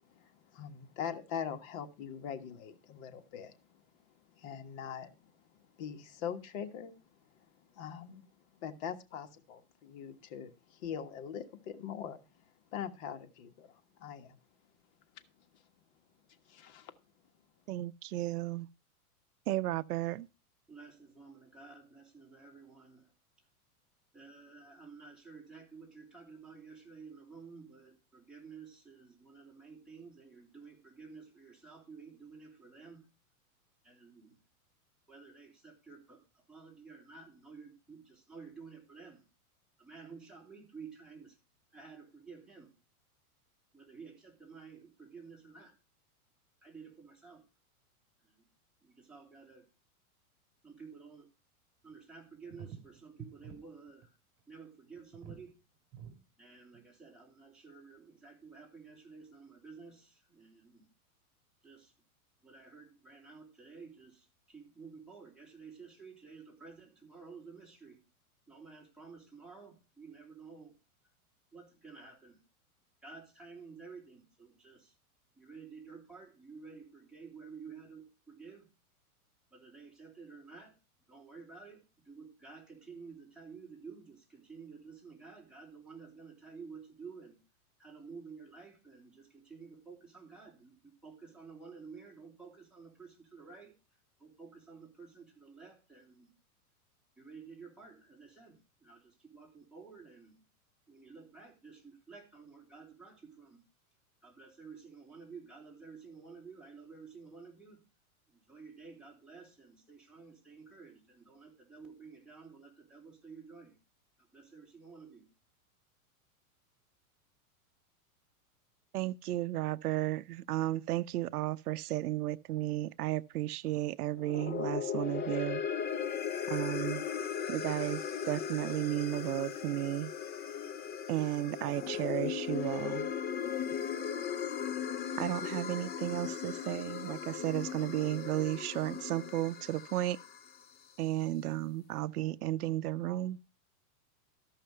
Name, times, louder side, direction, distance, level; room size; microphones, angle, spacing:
voice 1, 0.1-3.6 4.3-5.2 5.5-6.9 7.7-8.2 8.5-12.2 12.7-14.3 16.5-16.9, left 8 dB, 45° left, 1.5 m, -42 dB
voice 2, 17.7-18.7 19.5-20.3 118.9-125.6 126.5-127.0 127.5-130.1 131.1-133.1 135.2-140.2 141.0-143.4, right 15 dB, 80° right, 0.5 m, -34 dB
voice 3, 20.7-23.1 23.4-23.5 24.1-33.1 33.8-34.4 35.1-39.2 39.8-41.4 41.7-42.7 43.7-45.8 46.6-47.4 48.2-48.4 48.8-49.7 50.6-51.3 51.8-54.2 54.5-55.6 56.4-60.9 61.6-61.9 62.4-68.0 68.5-70.7 71.5-72.4 73.0-74.9 75.4-78.7 79.5-80.8 81.1-87.4 87.8-96.3 97.2-100.4 100.9-103.6 104.2-107.8 108.3-113.8 114.2-115.3, right 5 dB, ahead, 3.4 m, -52 dB
sound 1, 51.9-52.0 52.5-53.6 53.9-54.1 54.4-54.5 55.0-55.5 55.9-56.1 56.7-56.8, right 8 dB, 25° right, 3.1 m, -48 dB
sound 2, 124.1-140.6, left 8 dB, 20° left, 0.6 m, -37 dB
13.5 x 5.7 x 5.5 m
hypercardioid pair, 125°, 44 cm